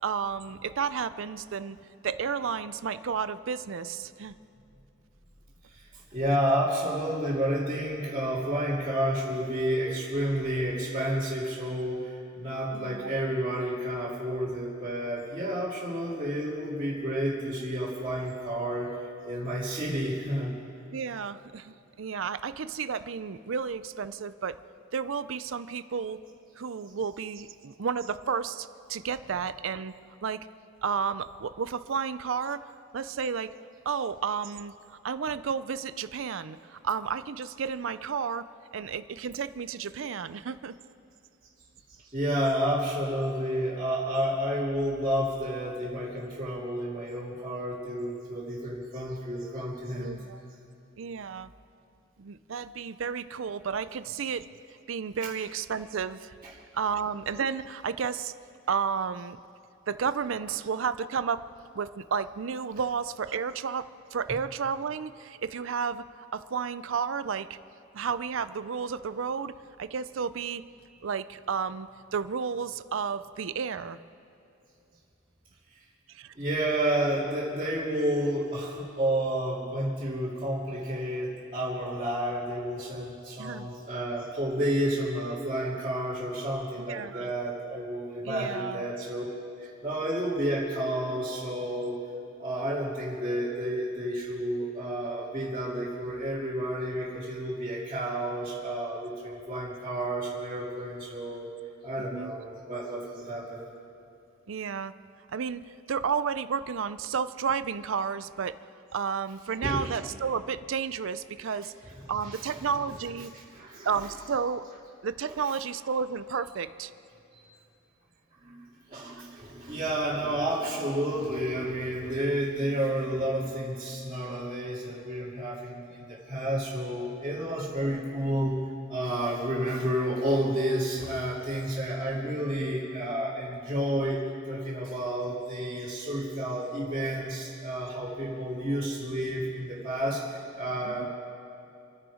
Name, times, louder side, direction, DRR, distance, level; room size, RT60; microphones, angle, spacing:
voice 1, 0.0-1.8 2.0-4.3 12.7-13.1 20.9-24.6 24.9-26.2 26.6-29.9 30.2-30.5 30.8-32.6 32.9-33.6 33.9-40.7 50.0-50.4 51.0-51.5 52.2-54.5 54.9-56.3 56.7-58.3 58.7-59.4 59.9-61.5 61.7-66.0 66.3-67.6 67.9-69.5 69.8-70.7 71.0-74.0 76.1-76.3 83.4-83.7 86.8-87.3 88.2-88.8 102.1-102.3 104.5-104.9 105.3-108.6 108.9-111.7 112.1-113.3 113.9-114.7 115.0-116.9 119.1-119.3 140.8-141.1, right 6 dB, 70° right, 14 dB, 0.5 m, -32 dB
voice 2, 6.1-18.9 19.2-20.5 42.0-50.2 56.4-56.5 76.3-89.2 89.6-92.0 92.4-101.5 101.8-103.6 109.6-109.8 112.2-112.6 113.3-113.9 117.3-117.4 118.4-128.5 128.9-134.2 134.5-141.1, right 1 dB, 25° right, -11 dB, 2.9 m, -30 dB
28.0 x 10.0 x 5.0 m, 2.7 s
head